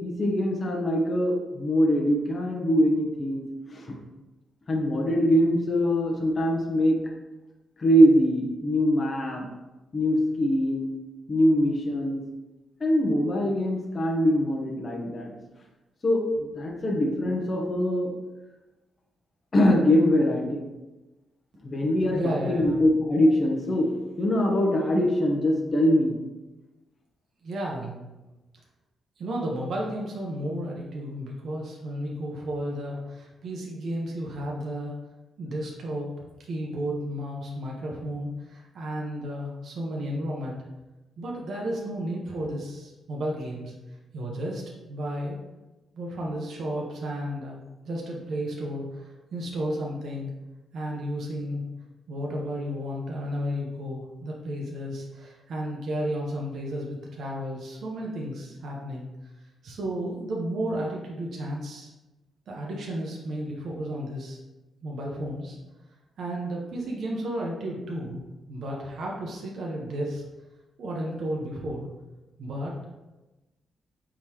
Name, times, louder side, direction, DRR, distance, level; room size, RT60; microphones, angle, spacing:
voice 1, 0.0-3.4 3.7-4.0 4.7-7.0 7.8-9.5 9.9-10.9 11.3-12.2 12.8-15.3 16.0-18.1 19.5-20.6 21.6-23.9 24.2-26.2, equal, 30° left, -1 dB, 0.8 m, -23 dB
voice 2, 22.1-22.8 27.4-28.0 29.2-35.0 35.4-36.1 36.4-40.6 41.2-43.7 44.1-44.6 44.9-45.4 45.9-47.6 47.8-50.3 50.7-51.6 52.1-59.3 59.6-61.9 62.5-64.4 64.8-65.6 66.2-70.2 70.8-71.9 72.4-72.8, equal, 65° right, -2 dB, 0.8 m, -33 dB
4.7 x 3.7 x 2.9 m, 1.1 s
cardioid pair, 135°, 0 cm